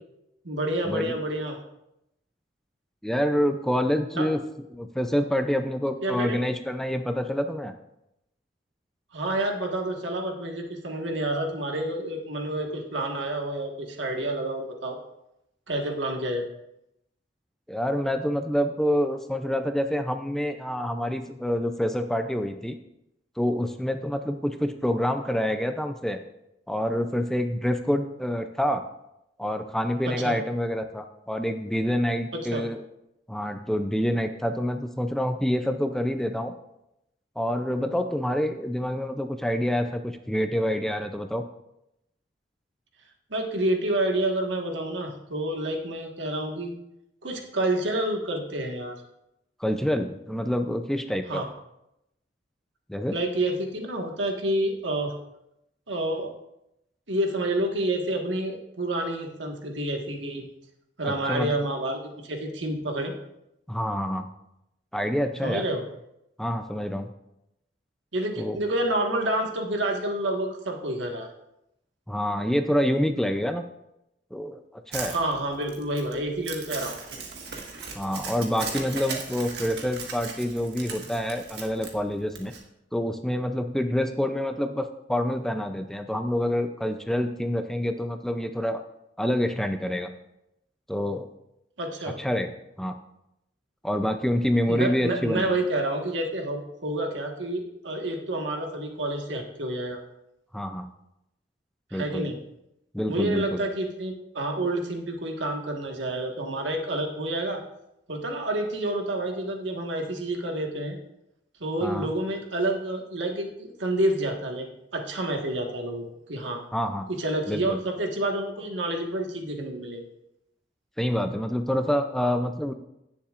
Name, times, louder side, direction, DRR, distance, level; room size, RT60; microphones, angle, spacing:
voice 1, 0.4-1.6 4.1-4.2 6.0-6.5 9.1-15.0 15.7-16.5 30.0-30.4 32.5-32.6 43.3-46.7 47.2-48.9 51.3-51.5 53.1-55.1 55.9-56.3 57.1-60.5 61.0-63.1 65.4-65.8 68.1-71.3 75.1-77.0 91.8-92.2 94.7-100.0 101.9-102.4 103.1-107.6 108.1-111.0 111.6-116.6 117.1-120.0, right 1 dB, 90° right, 2 dB, 1.6 m, -29 dB
voice 2, 3.0-4.4 4.7-7.7 17.7-22.8 23.4-26.2 26.7-28.8 29.4-32.8 33.3-36.5 37.4-41.5 49.6-51.4 52.9-53.2 61.0-61.6 63.7-64.3 64.9-65.7 66.4-67.1 68.4-68.6 72.1-73.6 74.3-74.6 74.9-75.1 78.0-82.5 82.9-88.8 89.2-90.1 90.9-91.3 92.2-92.5 92.8-92.9 93.8-95.5 100.5-100.9 101.9-102.3 102.9-103.6 111.8-112.1 116.7-117.1 117.5-117.8 121.0-122.7, equal, ahead, 7 dB, 0.4 m, -27 dB
Crumpling crinkling, 74.9-82.6, right 5 dB, 60° right, 1.6 m, -38 dB
17.0 x 7.1 x 2.5 m, 0.85 s
head